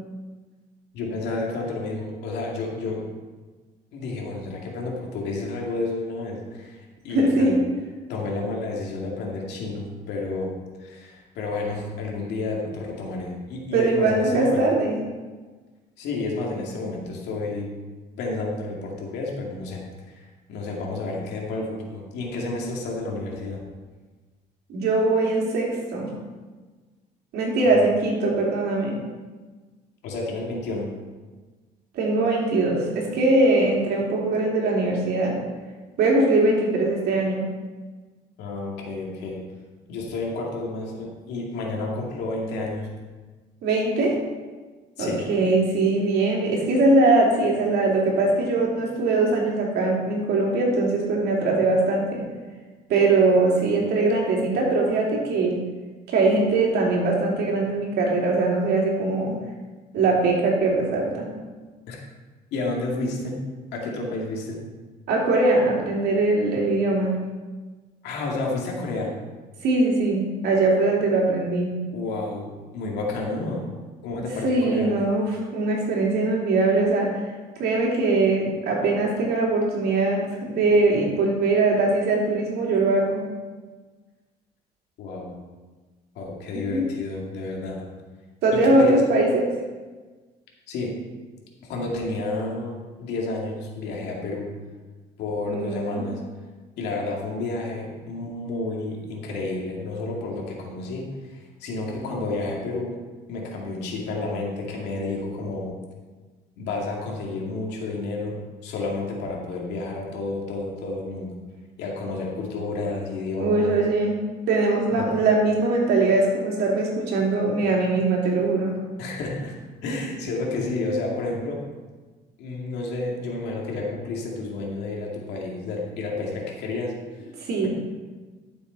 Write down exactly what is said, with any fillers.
Yo pensaba exactamente lo mismo. O sea, yo, yo dije, bueno, ¿será que aprendo portugués es algo de eso de una vez? Y sí, tomé la mala decisión de aprender chino, pero, pero bueno, algún día de pronto retomaré. Y, y Pero es más, igual en este nunca es momento, tarde. sí, es más, en este momento estoy pensando en el portugués, pero no sé, no sé, vamos a ver qué para el futuro. ¿Y en qué semestre estás de la universidad? Yo voy en sexto. Mentiras, en quinto, perdóname. O sea, tienes veintiuno. Tengo veintidós. Es que entré un poco grande a la universidad. Voy a cumplir veintitrés este año. Ah, ok, ok. Yo estoy en cuarto semestre y mañana cumplo veinte años. ¿Veinte? Ok, Sí. sí, bien. Es que esa es la edad, sí, esa es la edad. Lo que pasa es que yo no estuve dos años acá en Colombia, entonces pues me atrasé bastante. Pero sí entré grandecita, pero fíjate que, que hay gente también bastante grande en mi carrera, o sea, no soy así como la peca que resalta. ¿Y a dónde fuiste? ¿A qué otro país fuiste? A Corea, a aprender el, el idioma. Ah, o sea, fuiste a Corea. Sí, sí, sí, allá fue donde lo aprendí. Wow, muy bacano, ¿no? ¿Cómo te pareció Sí, Corea? no, uf, una experiencia inolvidable, o sea, créeme que apenas tenga la oportunidad de volver a así sea al turismo, yo lo hago. Wow, wow, qué Ujú. divertido, de verdad. ¿Tú has ¿Y qué viajado a otros crees? países? Sí, cuando tenía diez años viajé a Perú por dos Mm, semanas y la verdad fue un viaje muy increíble, no solo por lo que conocí, sino que cuando viajé a Perú me cambió un chip en la mente que me dijo como vas a conseguir mucho dinero solamente para poder viajar a todo, todo, todo el mundo y a conocer culturas, uy, idiomas. oye, tenemos la, No. la misma mentalidad, es como estarme escuchando ni a mí misma, te lo juro. Cierto que sí, o sea, por ejemplo, mm, no sé, yo me imagino que ya cumpliste tu sueño de ir a tu país, de ir al país al que querías. Sí,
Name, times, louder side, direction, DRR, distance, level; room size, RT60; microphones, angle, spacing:
voice 1, 0.9-3.1 3.9-6.8 7.0-7.6 8.1-10.5 10.8-14.7 16.0-17.8 18.2-19.8 20.1-20.2 20.5-23.6 30.0-30.9 38.4-39.4 39.9-42.9 45.0-45.2 61.9-62.0 62.5-63.4 63.7-64.6 68.0-69.2 71.9-73.7 74.0-74.9 85.0-85.3 86.2-87.8 88.5-89.1 90.7-91.0 91.6-94.5 95.2-96.2 96.8-103.0 103.3-105.8 106.6-111.3 111.8-113.9 114.9-115.1 119.0-119.6 119.8-121.6 122.4-127.0, left 2 dB, 85° left, -1 dB, 2.3 m, -30 dB
voice 2, 7.1-7.6 13.7-15.0 24.7-26.1 27.3-29.0 31.9-35.4 36.0-37.5 43.6-44.2 45.0-52.2 52.9-55.6 56.1-59.4 59.9-61.3 65.1-67.2 69.6-71.7 74.4-77.2 77.6-83.2 86.5-86.8 88.4-89.5 95.5-96.1 113.4-118.8 127.4-127.7, right 2 dB, 75° right, -2 dB, 3.1 m, -21 dB
12.5 x 7.0 x 4.5 m, 1.3 s
cardioid pair, 110°, 17 cm